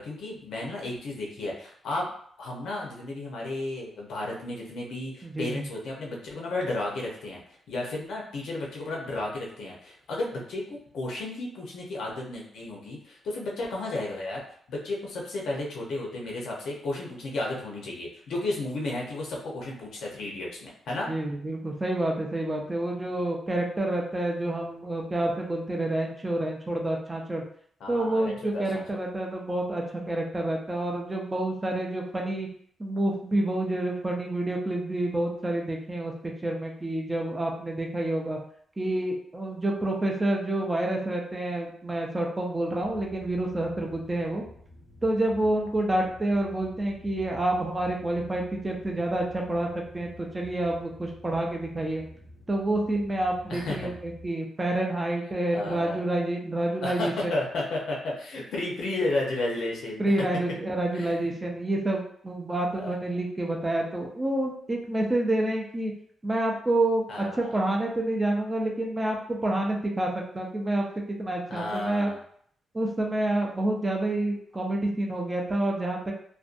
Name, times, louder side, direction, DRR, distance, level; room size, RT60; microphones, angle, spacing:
voice 1, 0.0-2.1 2.4-7.4 7.7-14.4 14.7-21.1 27.8-28.8 53.5-53.9 55.5-56.0 56.8-60.1 60.9-61.3 62.8-63.0 67.1-67.5 71.5-72.2, left 2 dB, 75° left, -2 dB, 0.7 m, -33 dB
voice 2, 5.2-5.7 21.1-27.4 27.9-32.5 32.8-38.4 38.8-44.4 45.0-49.7 49.9-52.0 52.5-57.3 60.0-65.9 66.2-72.1 72.7-76.1, right 1 dB, 15° right, 0 dB, 0.4 m, -28 dB
sound 1, 42.8-54.3, left 1 dB, 50° right, 0.7 m, -49 dB
2.5 x 2.2 x 2.5 m, 0.62 s
wide cardioid pair, 160°, 0 cm